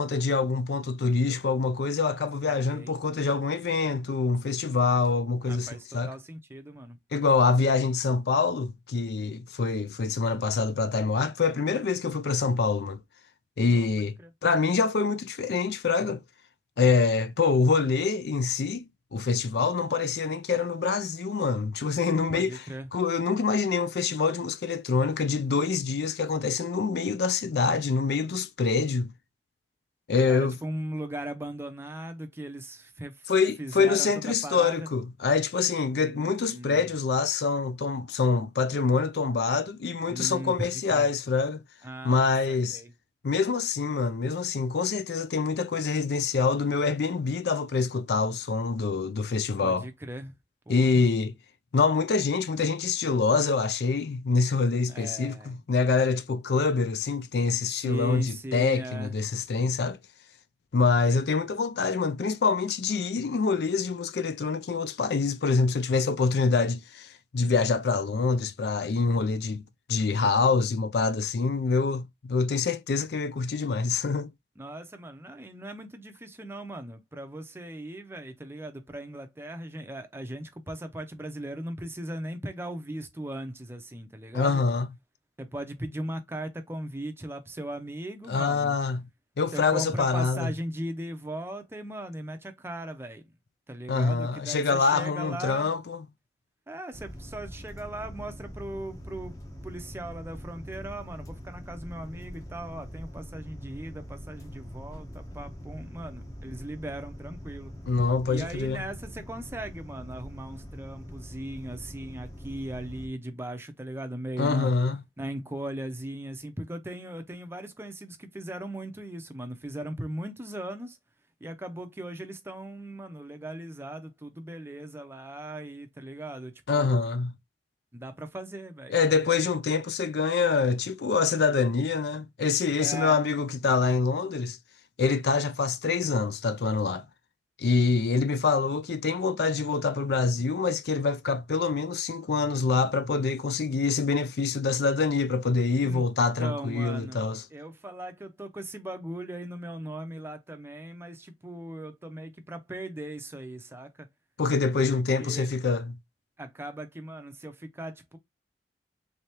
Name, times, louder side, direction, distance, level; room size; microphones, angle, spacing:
voice 1, 0.0-5.7 5.9-6.1 7.1-13.0 13.6-16.2 16.8-18.9 19.1-22.5 22.9-29.1 30.1-30.5 33.3-41.6 42.0-42.8 43.2-49.9 50.7-51.3 51.7-60.0 60.7-69.6 69.9-74.3 84.3-84.9 88.3-89.1 89.4-90.5 93.9-96.0 107.9-108.8 114.4-115.0 126.7-127.4 128.9-134.6 135.0-137.0 137.6-147.4 154.4-155.8, left 4 dB, 65° left, 0.4 m, -25 dB
voice 2, 2.5-2.9 5.5-7.0 13.7-13.9 14.2-14.3 22.3-22.9 30.3-33.3 33.6-34.9 36.1-36.9 40.1-41.1 41.8-42.9 49.6-50.3 50.7-51.1 54.9-55.6 57.7-59.1 74.6-84.6 85.4-88.8 89.5-93.2 93.7-95.7 96.7-99.4 99.6-107.7 108.3-114.7 115.2-121.0 121.4-127.1 127.9-129.4 132.8-133.3 145.8-146.0 146.4-147.2 147.5-154.1 154.9-155.5 156.4-158.2, right 1 dB, 15° right, 0.5 m, -38 dB
sound 1, 96.9-113.1, equal, 20° left, 0.7 m, -43 dB
3.5 x 3.4 x 2.8 m
head